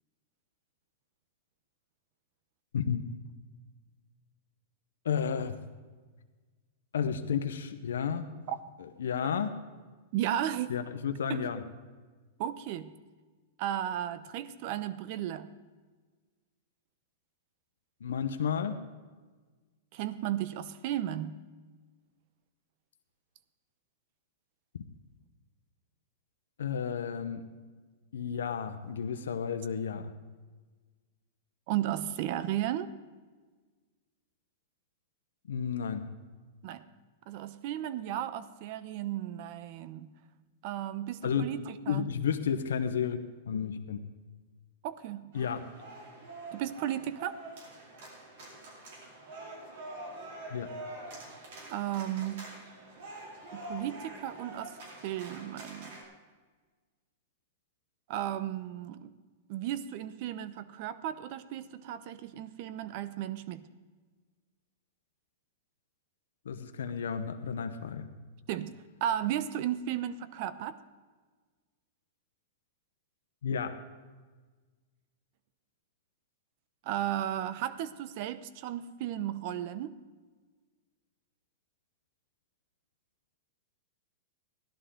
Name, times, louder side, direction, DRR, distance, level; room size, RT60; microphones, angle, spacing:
voice 1, 5.0-5.6 6.9-8.3 8.8-9.5 10.7-11.6 18.0-18.8 26.6-27.4 28.1-30.1 35.5-36.1 41.2-41.5 41.9-43.2 43.5-44.0 45.3-45.6 50.5-50.7 66.4-68.1 73.4-73.8, left 7 dB, 90° left, 7 dB, 0.9 m, -32 dB
voice 2, 10.1-10.7 11.3-11.5 12.4-12.9 13.6-15.5 19.9-21.4 31.7-32.9 36.6-36.8 37.3-40.1 40.6-42.1 44.8-45.3 46.5-47.4 51.7-52.5 53.5-54.8 55.0-56.0 58.1-59.1 59.5-63.7 68.5-68.7 69.0-70.8 76.8-80.0, right 11 dB, 50° right, 14 dB, 0.8 m, -34 dB
sound 1, 45.3-56.0, right 1 dB, 65° right, 4.5 m, -46 dB
16.5 x 11.5 x 3.8 m, 1.4 s
hypercardioid pair, 140°, 0 cm